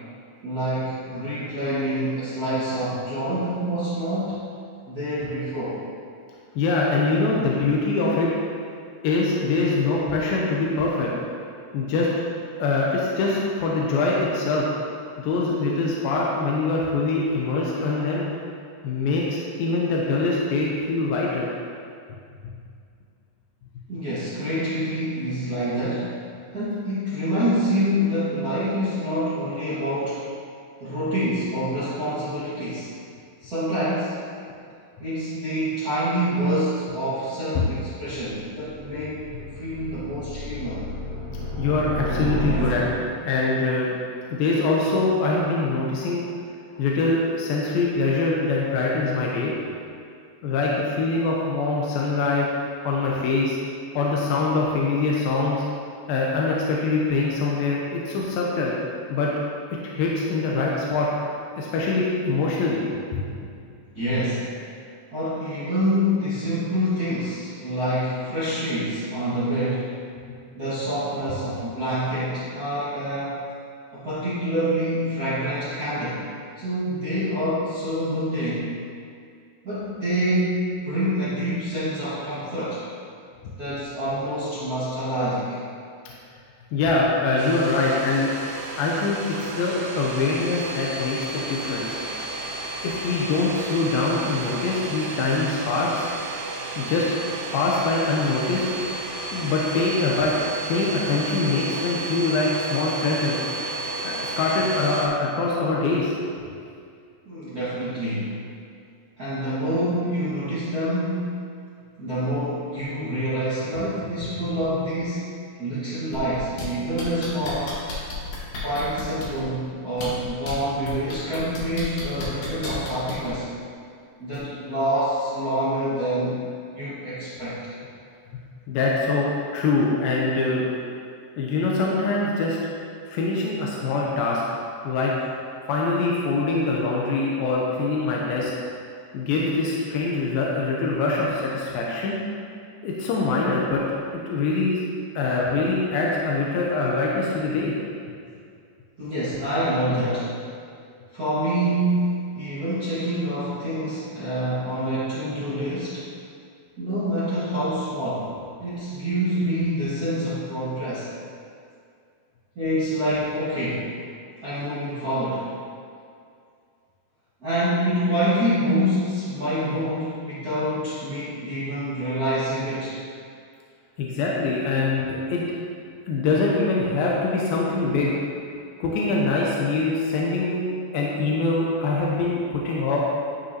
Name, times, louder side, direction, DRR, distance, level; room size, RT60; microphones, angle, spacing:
voice 1, 0.4-4.4 4.9-5.8 23.9-26.1 26.5-30.3 30.8-32.9 33.4-34.2 35.0-40.8 46.7-46.8 63.9-64.5 65.1-69.9 70.5-73.4 73.9-76.3 76.5-78.7 79.6-82.8 83.6-85.6 107.2-108.3 109.2-111.3 112.0-117.8 118.5-123.5 124.2-126.4 126.7-127.6 149.0-150.3 151.1-156.1 156.8-158.3 158.6-161.1 162.5-163.9 164.4-165.5 167.4-173.0, equal, 55° right, -12 dB, 1.0 m, -26 dB
voice 2, 6.6-8.3 9.0-11.1 11.7-12.1 12.6-14.7 15.2-18.3 18.8-21.5 22.4-22.5 37.5-37.6 41.6-42.8 43.3-43.9 44.3-46.2 46.8-49.5 50.4-52.5 52.9-53.6 54.0-55.6 56.1-58.7 59.1-59.3 59.8-61.1 61.6-62.8 63.1-63.2 70.3-70.4 86.7-88.3 88.8-92.0 92.8-96.1 96.8-97.2 97.5-98.7 99.3-103.4 104.0-106.1 128.3-130.7 131.4-132.6 133.1-134.4 134.8-135.1 135.7-138.5 139.1-142.2 142.8-143.8 144.3-144.8 145.2-147.7 174.0-175.5 176.1-178.1 178.8-180.6 180.9-183.0, left 3 dB, 80° left, -3 dB, 2.4 m, -23 dB
sound 1, 38.1-43.3, equal, 35° right, 1.2 m, -31 dB
Domestic sounds home sounds, 87.4-105.1, right 2 dB, 75° right, 2.1 m, -32 dB
sound 2, 116.1-116.6 117.0-119.4 119.9-120.5 120.9-123.3 124.3-124.4, left 3 dB, 60° left, 2.4 m, -34 dB
12.0 x 5.4 x 2.8 m, 2.3 s
omnidirectional pair, 4.4 m